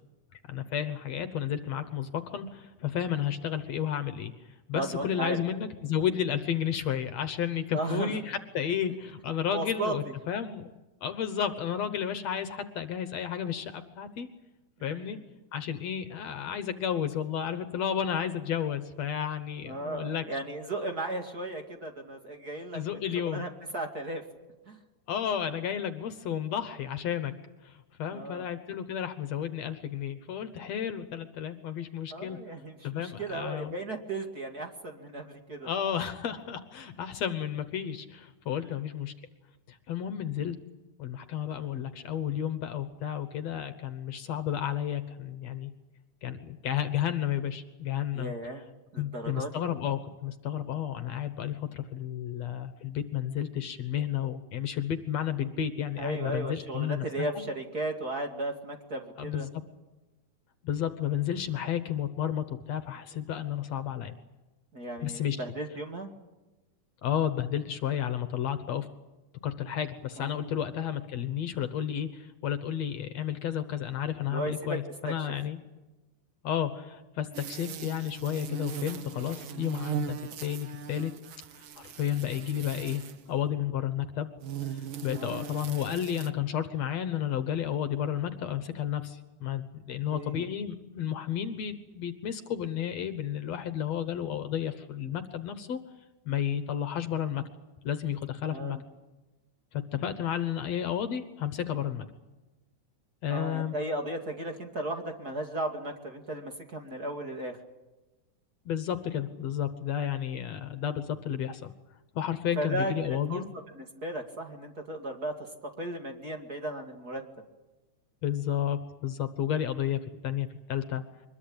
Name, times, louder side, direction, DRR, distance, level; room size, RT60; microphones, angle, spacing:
voice 1, 0.5-4.3 4.7-10.7 11.0-14.3 14.8-15.2 15.5-20.2 22.7-23.4 25.1-27.3 27.6-32.4 32.8-33.8 35.6-39.1 39.7-40.6 41.0-45.7 46.2-48.3 49.0-57.3 59.2-59.5 60.6-64.1 65.0-65.4 67.0-68.9 69.4-75.6 76.4-81.1 81.8-83.0 83.3-84.3 84.7-95.8 96.3-97.4 97.8-98.8 99.9-102.1 103.2-103.7 108.7-111.7 112.2-113.4 118.2-121.0, left 9 dB, 65° left, 10 dB, 2.2 m, -32 dB
voice 2, 4.7-5.4 7.7-8.2 9.5-10.1 14.8-15.2 19.6-22.8 23.2-24.2 24.7-24.8 28.1-28.5 32.1-35.7 38.5-38.8 48.1-48.7 48.9-49.7 56.0-59.5 64.7-66.1 70.2-70.5 74.3-74.8 75.1-75.2 85.1-85.4 90.1-90.4 98.5-98.8 103.3-107.6 110.6-110.8 112.6-113.4 113.7-115.5 115.8-117.2, right 2 dB, 30° right, 4 dB, 2.4 m, -35 dB
sound 1, 77.3-83.3 84.4-86.3, right 8 dB, 70° right, 1.2 m, -39 dB
24.0 x 21.5 x 8.8 m, 1.1 s
omnidirectional pair, 3.6 m